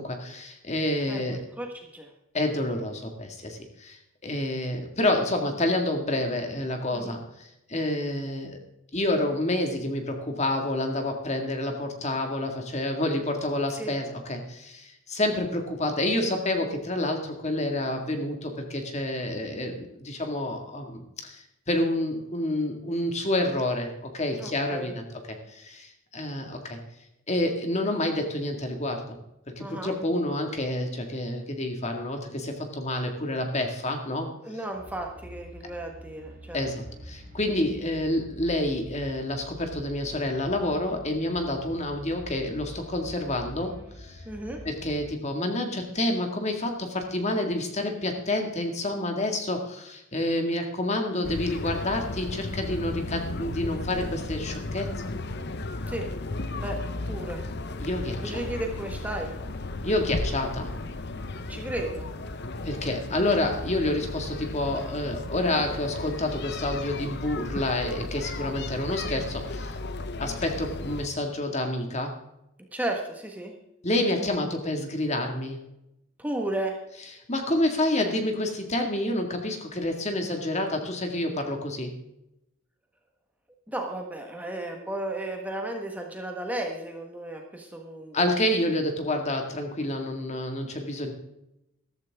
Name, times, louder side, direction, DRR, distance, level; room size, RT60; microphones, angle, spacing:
voice 1, 0.0-1.4 2.3-8.6 8.9-26.8 27.3-29.2 29.6-34.3 36.5-44.2 44.7-54.9 57.8-58.5 59.8-60.7 62.6-69.8 70.2-72.1 73.8-75.6 77.3-81.9 88.1-91.1, left 1 dB, 35° left, 4 dB, 2.0 m, -28 dB
voice 2, 1.1-2.1 6.9-7.2 13.8-14.0 24.4-24.9 29.6-29.9 34.4-36.6 44.2-44.6 55.9-56.1 56.5-56.8 57.1-57.4 58.1-59.3 61.5-62.1 72.7-73.5 76.2-76.8 83.7-88.3, right 1 dB, 5° right, 2 dB, 1.4 m, -34 dB
sound 1, 34.7-45.1, equal, 45° right, 5.6 m, -46 dB
sound 2, 51.2-71.1, left 2 dB, 55° left, 0.8 m, -35 dB
14.0 x 13.5 x 3.6 m, 0.87 s
head